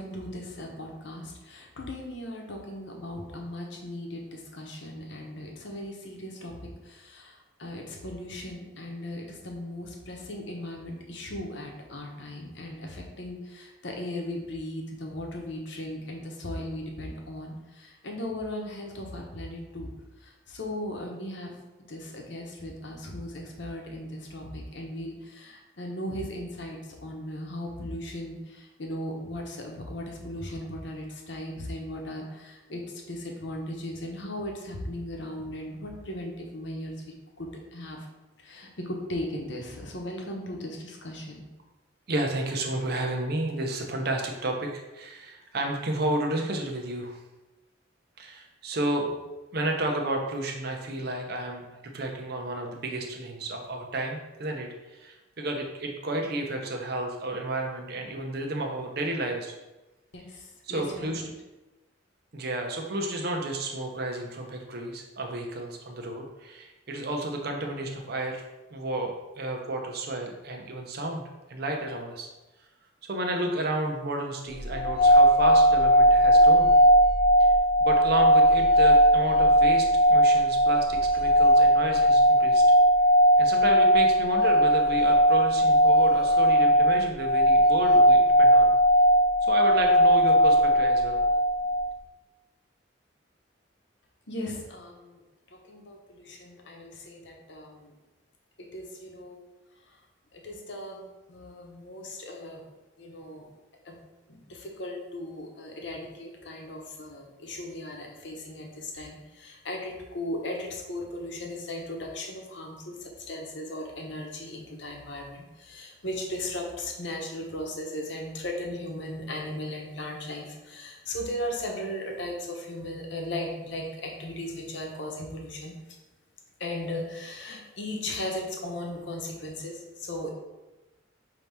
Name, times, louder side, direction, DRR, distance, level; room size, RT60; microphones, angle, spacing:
voice 1, 0.0-6.5 6.8-19.9 20.2-21.6 21.9-38.0 38.4-41.4 60.1-61.3 94.3-95.2 95.5-97.9 98.7-99.4 99.9-100.0 100.3-101.0 101.3-102.6 103.0-103.5 103.8-104.0 104.3-125.7 126.6-130.3, left 1 dB, 65° left, 1 dB, 0.9 m, -37 dB
voice 2, 42.1-47.2 48.2-49.1 49.5-59.5 60.6-61.2 62.3-68.4 68.7-71.2 71.5-72.3 73.0-76.7 77.4-77.5 77.8-82.6 83.4-88.7 89.4-91.2, right 1 dB, 55° right, 2 dB, 0.7 m, -32 dB
sound 1, 74.7-91.8, equal, 40° left, 1.1 m, -19 dB
5.4 x 2.9 x 3.4 m, 1.1 s
head